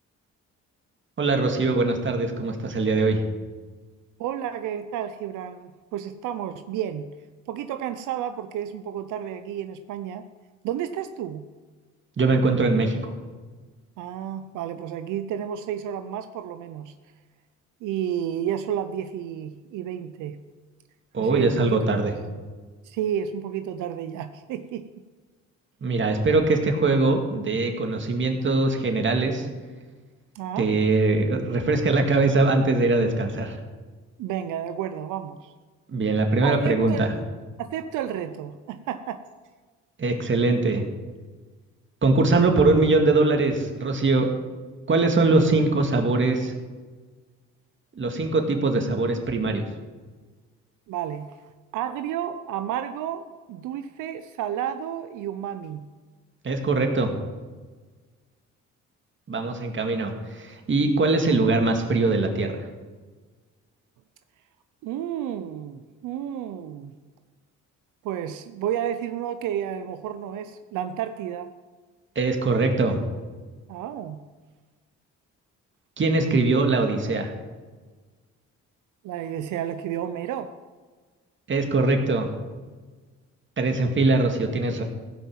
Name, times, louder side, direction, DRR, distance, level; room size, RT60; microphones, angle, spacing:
voice 1, 1.2-3.2 12.2-13.1 21.1-22.1 25.8-29.5 30.6-33.6 35.9-37.2 40.0-40.8 42.0-44.3 44.9-46.5 48.0-49.7 56.4-57.1 59.3-62.6 72.2-73.0 76.0-77.3 81.5-82.3 83.6-84.8, right 3 dB, 40° right, 4 dB, 2.1 m, -22 dB
voice 2, 4.2-7.1 7.5-10.3 10.6-11.5 14.0-16.9 17.8-20.4 21.2-22.0 22.8-24.9 30.3-30.7 34.2-35.5 36.4-37.0 37.6-39.2 50.9-51.3 51.7-55.8 64.8-67.0 68.0-71.5 73.7-74.2 79.0-80.5, right 10 dB, 90° right, 10 dB, 0.7 m, -31 dB
16.0 x 5.6 x 7.4 m, 1.4 s
cardioid pair, 90°, 30 cm